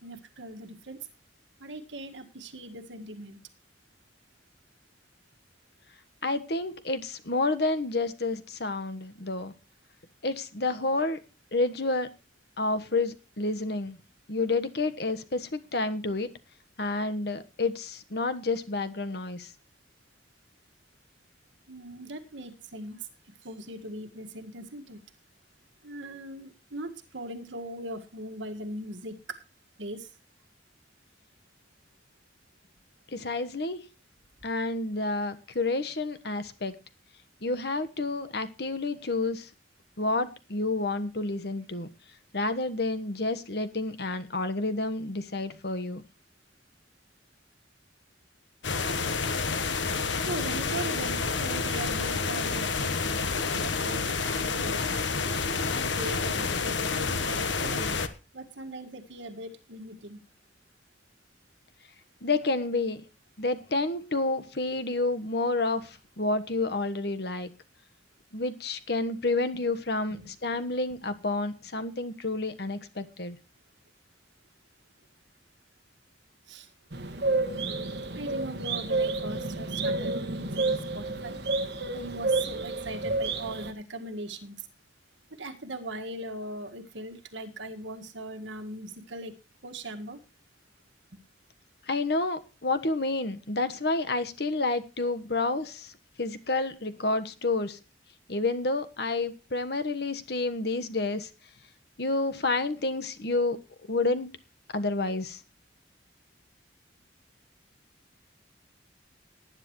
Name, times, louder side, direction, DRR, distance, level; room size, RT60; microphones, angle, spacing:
voice 1, 0.0-1.0 1.6-3.4 21.7-23.1 23.4-25.0 25.8-29.4 29.8-30.1 50.2-53.0 53.5-54.8 55.7-57.9 58.3-60.2 70.1-70.3 76.5-76.7 78.1-81.4 81.9-84.7 85.3-89.3 89.6-90.2 91.1-91.2, right 1 dB, 85° right, 5 dB, 1.9 m, -40 dB
voice 2, 6.2-9.5 10.2-11.2 11.5-12.1 12.6-14.0 14.3-16.3 16.8-19.5 33.1-33.9 34.4-36.7 37.4-39.5 40.0-41.9 42.3-46.0 62.2-63.0 63.4-67.5 68.3-73.4 91.9-95.9 96.2-97.8 98.3-101.3 102.0-103.6 103.9-104.3 104.7-105.4, left 2 dB, 60° left, 10 dB, 1.3 m, -29 dB
sound 1, 48.6-58.1, left 4 dB, 80° left, 1.3 m, -29 dB
sound 2, 76.9-83.7, right 3 dB, 60° right, 1.8 m, -30 dB
19.0 x 9.8 x 3.2 m, 0.30 s
head